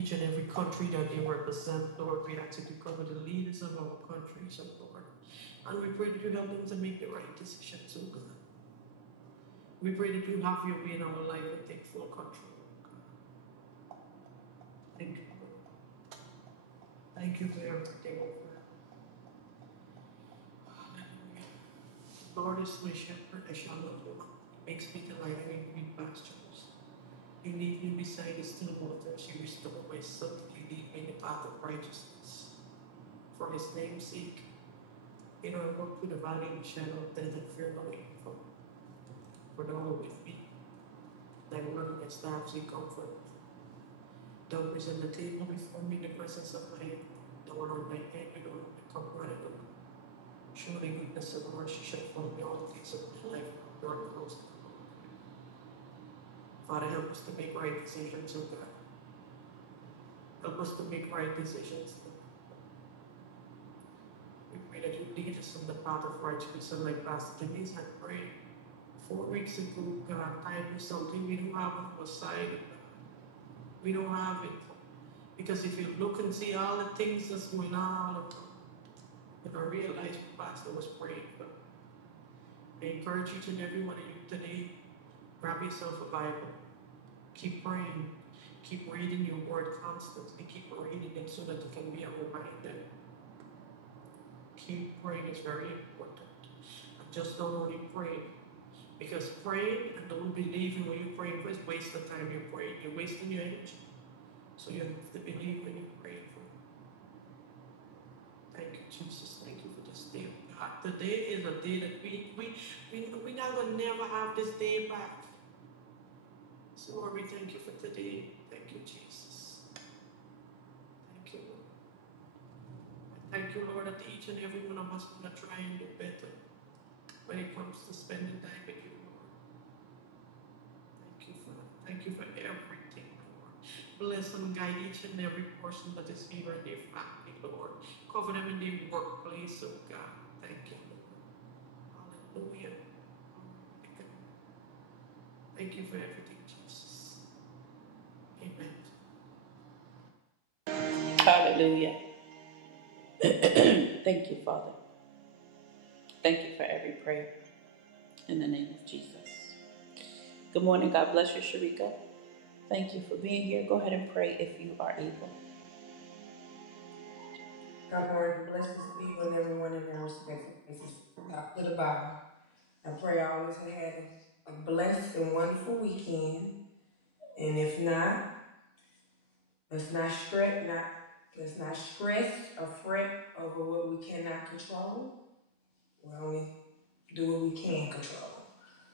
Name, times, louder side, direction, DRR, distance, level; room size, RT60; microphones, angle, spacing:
voice 1, 0.0-150.1, right 6 dB, 75° right, 3 dB, 1.9 m, -41 dB
voice 2, 150.7-154.7 156.2-157.3 158.3-167.9 168.8-169.2 170.3-170.4 170.8-170.9 171.2-171.4, right 8 dB, 90° right, 6 dB, 2.2 m, -31 dB
voice 3, 167.9-170.4 170.7-171.0 171.3-172.1 172.8-174.1 174.5-176.5 177.2-178.2 179.7-180.9 181.3-185.1 186.0-186.5 187.1-188.8, left 1 dB, 50° left, -4 dB, 2.0 m, -34 dB
11.0 x 4.2 x 2.6 m, 0.88 s
omnidirectional pair, 3.6 m